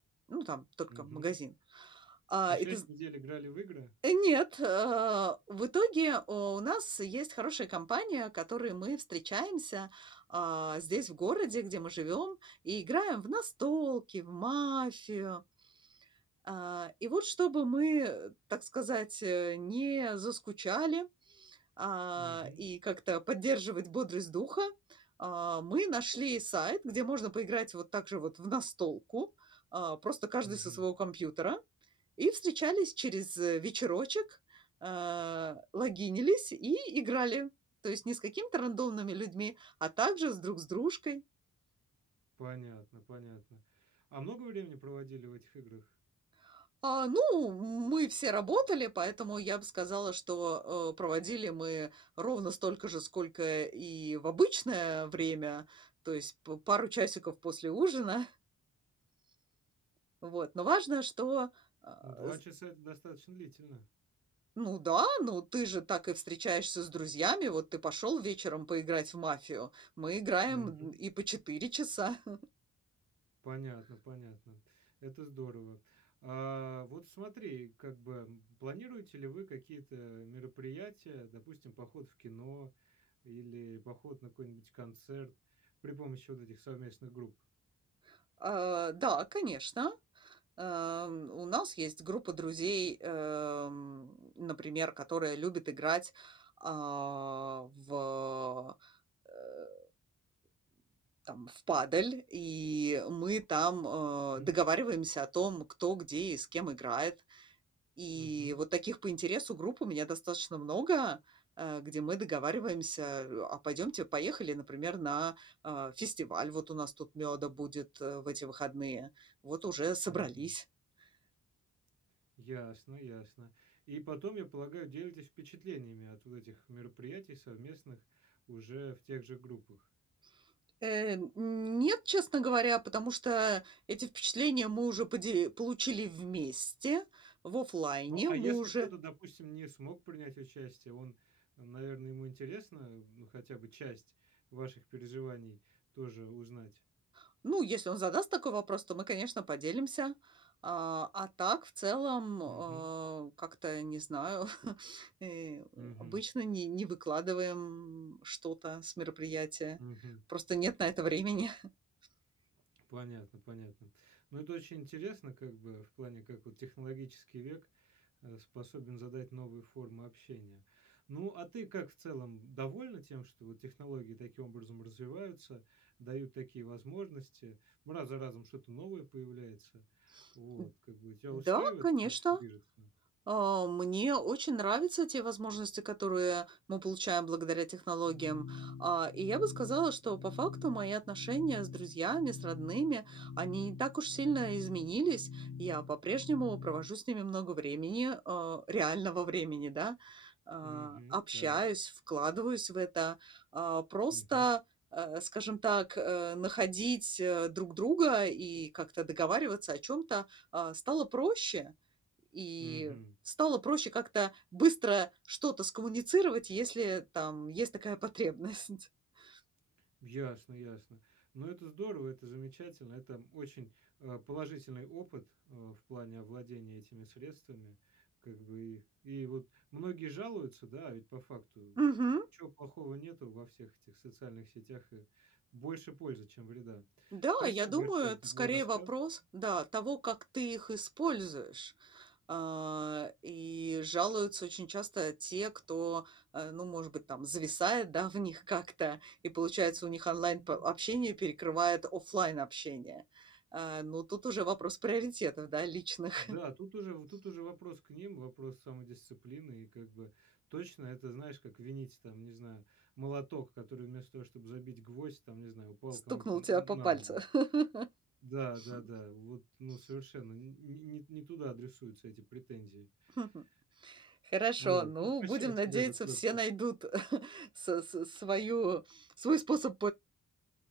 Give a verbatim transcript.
Ну, там только Мгм. магазин. А, И и ты шесть з недель играли в игры? Э, нет, а, в итоге у нас есть хорошая компания, которой мы встречаемся, а, здесь, в городе, где мы живем, и играем в настолки, в мафию. А, и вот чтобы мы, так сказать, э, не заскучали, а, Мгм. и как-то поддерживать бодрость духа, а, мы нашли сайт, где можно поиграть вот так же вот в настолку, а, просто каждый со Мгм. своего компьютера. И встречались через, э, вечерочек, а, логинились и играли. То есть не с какими-то рандомными людьми, а также с друг с дружкой. Понятно, понятно. А много времени проводили в этих играх? А, ну, мы все работали, поэтому я бы сказала, что, э, проводили мы ровно столько же, сколько и в обычное время, то есть п пару часиков после ужина. Вот, но важно, что, Ну, а, два з часа- это достаточно длительно. Ну да, ну ты же так и встречаешься с друзьями. Вот ты пошел вечером поиграть в мафию, мы играем Мгм. и по четыре часа. Понятно, понятно. Это здорово. А, вот смотри, как бы, м, планируете ли вы какие-то мероприятия, допустим, поход в кино или поход на какой-нибудь концерт при помощи вот этих совместных групп? А, да, конечно. Ам, у нас есть группа друзей, эм, например, которая любит играть, а, в, э там в падель, и мы там, э, Мгм. договариваемся о том, кто, где и с кем играет. И Мгм. вот таких по интересу групп у меня достаточно много, э, где мы договариваемся: "А пойдемте, поехали, например, на, а, фестиваль. Вот у нас тут мёда будет, э, в эти выходные". Вот уже Мгм. собрались. Ясно, ясно. И потом, я полагаю, делитесь впечатлениями от вот этих мероприятий совместных уже в тех же группах. Э, нет, честно говоря, потому что эти впечатления мы уже поде получили вместе в Ну, оффлайне. а Мы если уже кто-то, допустим, не смог принять участие, он, наверно, ему интересно, ну, хотя бы часть ваших переживаний тоже узнать? Ну, если он задаст такой вопрос, то мы, конечно, поделимся. А, а так, в целом, Мгм. э, как-то не знаю, э, Мгм. обычно не не выкладываем что-то с мероприятия. Мгм. Просто нет на это времени. Понятно, понятно. Ну, это очень интересно, как бы, в плане, как вот технологический век, э, способен задать новые формы общения. Ну, а ты как в целом, довольна тем, что вот технологии таким образом развиваются, дают такие возможности, ну, раз за разом что-то новое появляется? М, Вот, как бы тебя да, устраивает то, что конечно. движется? А, мне очень нравятся те возможности, которые мы получаем благодаря технологиям. А, и я бы сказала, что по факту мои отношения с друзьями, с родными, они не так уж сильно изменились. Я по-прежнему провожу с ними много времени, а, реального времени, да, а, Мгм. Так. общаюсь, вкладываюсь в это. А, Мгм. просто, э, скажем так, э, находить, э, друг друга и как-то договариваться о чём-то, а, стало проще. И Мгм. стало проще как-то быстро что-то скоммуницировать, если там есть такая потребность. Ясно, ясно. Ну, это здорово, это замечательно. Это очень, э, положительный опыт, э, в плане овладения этими средствами. Как бы и и вот многие жалуются, да, а ведь по факту Мгм. ничего плохого нету во всех этих социальных сетях, и больше пользы, чем вреда. Да, я Спасибо думаю, большое это за твой скорее рассказ. вопрос, да, того, как ты их используешь. А, и жалуются очень часто те, кто, э, ну, может быть, там зависает, да, в них как-то, и получается, у них онлайн п общение перекрывает оффлайн общение. А, ну, тут уже вопрос приоритетов, да, личных. Да, тут уже в тут уже вопрос к ним, вопрос самодисциплины. И как бы точно это, знаешь, как винить, там, не знаю, молоток, который вместо того, чтобы забить гвоздь, там, не знаю, упал кому-то Стукнул тебя н по на пальцу. ногу. Да, да-да, вот, ну, совершенно н не не туда адресуются эти претензии. Хорошо, Вот. Ну, ну, спасибо будем тебе за надеяться, твой все рассказ. найдут с с свою свой способ по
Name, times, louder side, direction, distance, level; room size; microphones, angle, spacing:
voice 1, 0.3-2.8 4.0-15.4 16.4-21.1 21.4-31.6 32.2-37.5 37.8-41.2 46.4-58.3 60.2-61.5 61.9-62.3 64.6-72.4 88.1-98.9 99.3-99.9 101.3-107.5 108.0-111.2 111.6-120.6 130.8-138.9 147.2-159.8 160.3-161.7 180.1-180.3 180.6-180.7 181.3-182.4 183.3-204.6 204.9-211.7 212.3-213.0 213.3-218.9 219.2-219.4 231.8-232.3 237.1-256.4 266.1-267.9 273.2-273.4 273.8-279.9, right 5 dB, 15° right, 0.3 m, -35 dB
voice 2, 0.9-1.3 2.5-3.9 22.1-22.6 30.4-30.8 42.4-45.8 62.0-63.8 70.5-71.0 73.4-85.3 85.8-87.3 104.4-104.6 108.1-108.6 120.1-120.5 122.4-129.8 138.1-146.7 152.5-152.9 155.8-156.2 159.8-160.2 162.9-182.1 182.4-182.9 200.6-201.7 204.1-204.5 212.6-213.1 220.0-231.8 232.4-238.9 256.2-267.2 268.2-273.2 274.6-276.4, right 6 dB, 60° right, 0.8 m, -46 dB
sound 1, 188.0-196.9, left 6 dB, 55° left, 0.5 m, -46 dB
2.3 x 2.1 x 2.7 m
cardioid pair, 100°, 32 cm